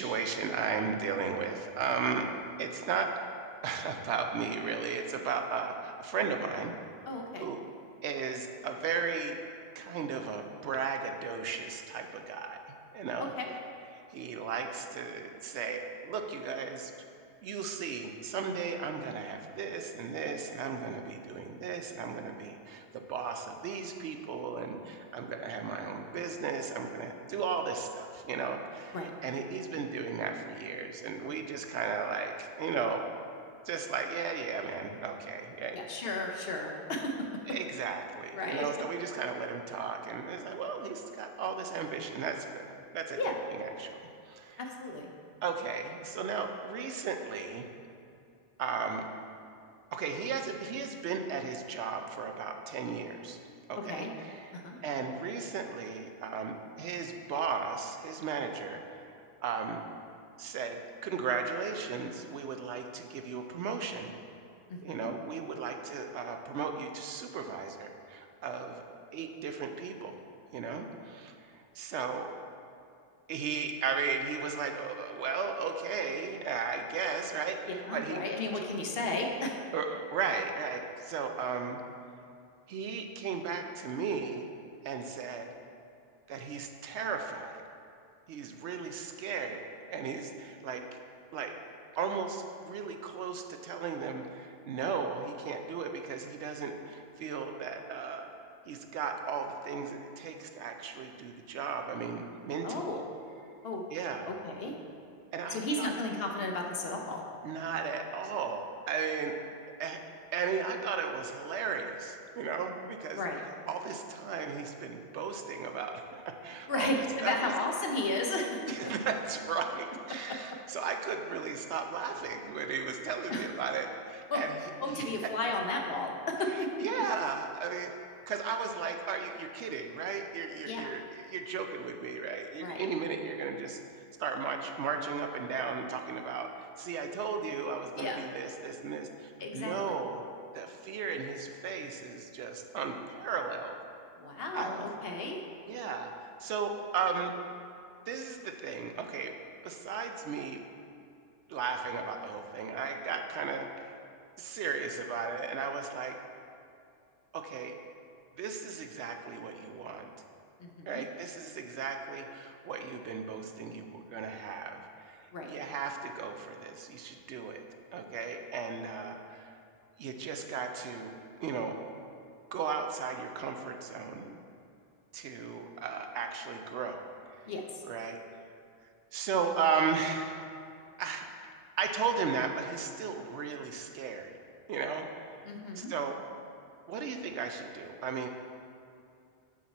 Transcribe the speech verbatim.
situation I'm dealing with. Um, it's not about me really. It's about a, a friend of mine Oh, okay. who is a very kind of a braggadocious type of guy. You know, Okay. he likes to say, "Look, you guys, you'll see. Someday I'm gonna have this and this, and I'm gonna be doing this, and I'm gonna be the boss of these people, and I'm gonna have my own business. I'm gonna do all this stuff." You know, Right. and he- he's been doing that for years, and we just kind of like, you know, just like, yeah, yeah, man, okay, yeah, Yeah, sure, sure. exactly, you know. So Right. we just kind of let him talk, and it's like, well, he's got all this ambition. That's good. That's a good Yeah, thing, actually. absolutely. Okay, so now recently, um, okay, he has he has been at his job for about ten years. Okay, Okay. Uh-huh. and recently, um, his boss, his manager, um, said, "Congratulations, we would like to give you a promotion. You know, hmm we would like to uh, promote you to supervisor of eight different people, you know?" So he, I mean, he was like, "Oh, well, okay, I guess, right?" Yeah, But he, right. I mean, what can you say? uh, right, right. So um, he came back to me and said that he's terrified. He's really scared, and he's like, like almost really close to telling them no, he can't do it because he doesn't feel that uh, he's got all the things that it takes to actually do the job. I mean, mentally, Oh. Oh, yeah. okay. And I So he's not thought, feeling confident about this at all. not at all. I mean, eh, I mean, I thought it was hilarious, you know, because Right. all this time he's been boasting about all the Right. About stuff he's. how awesome he is. That's right. So I couldn't really stop laughing when he was telling me about it. And Oh, oh, to he, be a fly on that wall. yeah, I mean, because I was like, "Are you? You're kidding, right? You're you're Yeah. you're, you're joking with me, right? You, Right. any minute you're gonna just start march, marching up and down and talking about, see, I told you I was gonna Yeah. be this, this, and this." Exactly. No, the fear in his face is just unparalleled. I, Wow. Okay. yeah. So um, this is the thing. Okay, besides me laughing about the whole thing, I got kind of serious about it, and I was like, okay, this is exactly what you want, hmm right? This is exactly what you've been boasting you were gonna have. Right. You have to go for this. You should do it, okay? And uh, you just got to, you know, go outside your comfort zone to uh, actually grow, Yes. right? So um, I I told him that, but he's still really scared, you know? hmm So what do you think I should do? I mean,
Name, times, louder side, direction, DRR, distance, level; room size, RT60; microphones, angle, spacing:
voice 1, 0.0-2.3 2.6-3.2 3.6-6.7 7.4-7.6 8.0-9.4 9.7-12.6 12.9-13.3 13.9-16.9 17.4-33.0 33.7-35.8 37.5-42.6 42.9-43.2 43.5-44.0 44.2-44.6 45.4-47.7 48.6-49.0 49.9-53.4 53.7-59.8 60.4-64.1 64.8-68.8 69.1-70.2 70.5-72.3 73.3-78.2 79.7-81.8 82.7-84.5 84.8-85.5 86.3-87.6 88.3-89.6 89.9-90.8 91.3-91.5 91.9-98.3 98.7-102.9 103.9-104.3 105.3-105.9 107.4-109.3 109.8-110.0 110.3-113.2 113.7-117.5 118.6-125.0 126.5-128.0 128.3-133.8 134.2-140.2 140.5-143.8 144.5-144.9 145.7-147.3 148.1-149.3 149.6-150.6 151.5-154.0 154.4-156.2 157.3-157.8 158.4-160.1 160.9-167.6 167.9-169.6 170.0-171.1 171.4-171.8 172.5-174.4 175.1-177.5 177.8-178.2 179.1-180.4 181.0-181.5 181.8-184.3 184.7-185.5 185.8-186.2 186.9-188.3, right 6 dB, 85° right, 5 dB, 0.9 m, -35 dB
voice 2, 7.1-7.5 13.2-13.5 28.9-29.1 35.7-37.1 38.4-38.6 43.2-43.4 44.6-45.1 53.9-54.1 54.5-54.8 64.7-65.1 77.7-79.6 102.6-103.1 103.6-103.9 104.3-104.7 105.5-107.2 113.1-113.4 116.7-118.9 123.3-123.5 124.3-124.4 124.8-126.7 130.7-130.9 132.6-132.9 138.0-138.3 139.4-139.9 144.2-145.4 153.1-153.2 160.6-161.0 165.3-165.5 177.5-177.8 185.4-185.9, left 2 dB, 65° left, 2 dB, 0.9 m, -34 dB
6.3 x 5.9 x 4.1 m, 2.4 s
omnidirectional pair, 1.1 m